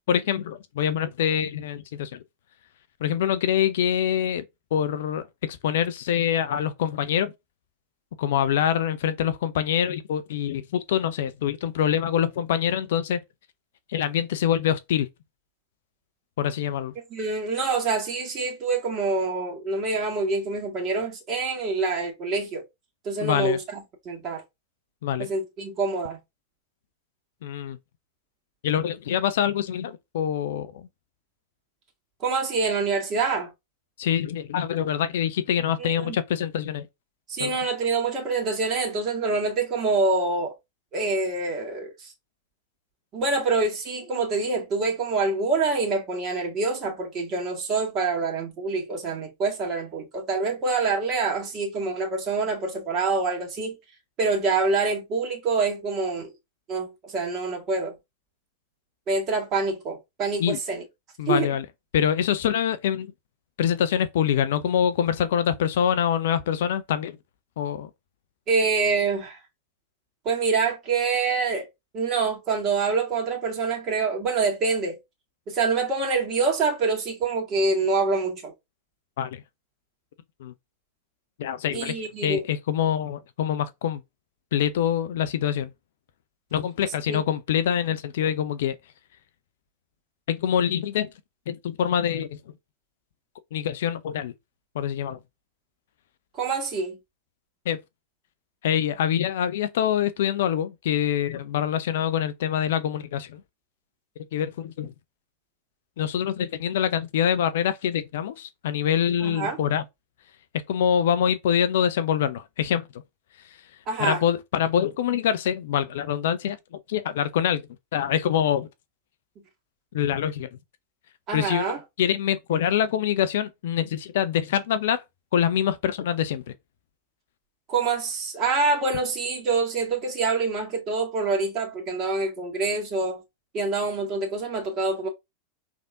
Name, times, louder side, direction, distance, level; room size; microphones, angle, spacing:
voice 1, 0.1-2.2 3.0-4.4 4.7-7.3 8.2-13.2 13.9-15.1 16.4-16.9 23.2-23.6 25.0-25.3 27.4-27.8 28.6-30.9 34.0-36.9 37.4-37.5 60.4-60.6 61.2-61.7 61.9-63.1 63.6-67.2 67.6-67.9 79.2-79.4 80.4-80.5 81.4-81.9 82.2-84.0 84.5-85.7 86.5-88.8 90.3-91.1 91.5-92.4 93.5-94.3 94.7-95.2 97.7-97.8 98.6-103.4 104.3-104.9 106.0-109.8 110.7-112.8 114.0-117.6 117.9-118.7 119.9-120.5 121.3-125.0 125.3-126.4, left 9 dB, 55° left, 0.5 m, -25 dB
voice 2, 17.1-22.6 23.0-24.4 25.2-26.2 32.2-33.5 35.8-36.2 37.3-40.5 40.9-42.1 43.1-53.8 54.2-56.3 56.7-58.0 59.1-60.8 61.3-61.5 68.5-69.4 70.3-71.7 71.9-75.0 75.5-78.5 81.7-82.4 87.1-87.2 96.3-97.0 109.2-109.6 113.9-114.2 121.3-121.8 127.7-133.2 133.5-135.1, right 4 dB, 30° right, 1.8 m, -26 dB
5.0 x 3.5 x 2.5 m
figure-of-eight pair, 90°, 0 cm